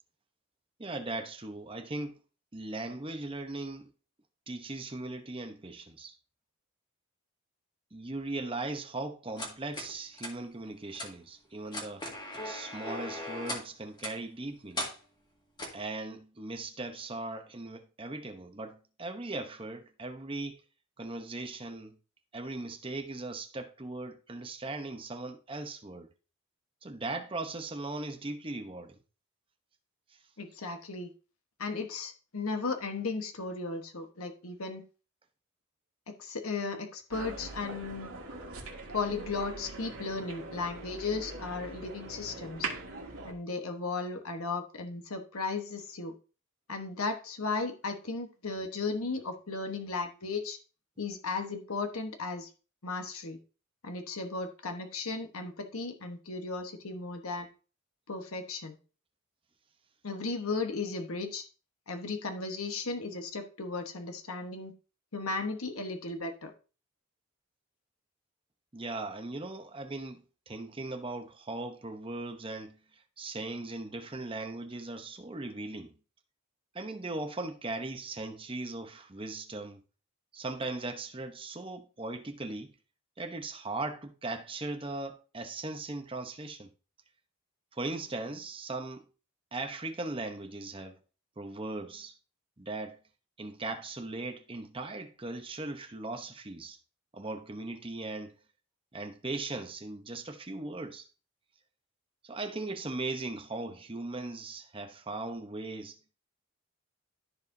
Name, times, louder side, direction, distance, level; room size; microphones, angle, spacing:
voice 1, 0.8-2.2 2.5-3.9 4.5-6.1 7.9-12.1 12.4-14.9 15.7-20.6 21.0-22.0 22.3-26.1 26.8-29.0 68.7-72.8 73.2-75.9 76.7-79.8 80.3-82.7 83.2-86.7 87.7-89.1 89.5-91.0 91.4-92.1 92.6-93.0 93.4-96.8 97.1-98.3 98.9-101.1 102.2-106.0, right 2 dB, 25° right, 0.9 m, -38 dB
sound 1, 9.4-9.9 10.2-10.3 10.9-11.1 11.7-13.7 14.0-14.2 14.8-15.0 15.6-15.8, left 1 dB, 20° left, 1.9 m, -38 dB
voice 2, 30.4-31.1 31.6-34.8 36.1-38.1 38.9-42.7 43.2-46.1 46.7-50.6 51.0-52.5 52.8-53.4 53.8-57.5 58.1-58.8 60.0-61.4 61.9-64.7 65.1-66.5, left 3 dB, 80° left, 1.2 m, -35 dB
sound 2, 37.1-43.3, right 3 dB, 85° right, 2.1 m, -42 dB
13.5 x 4.9 x 2.7 m
head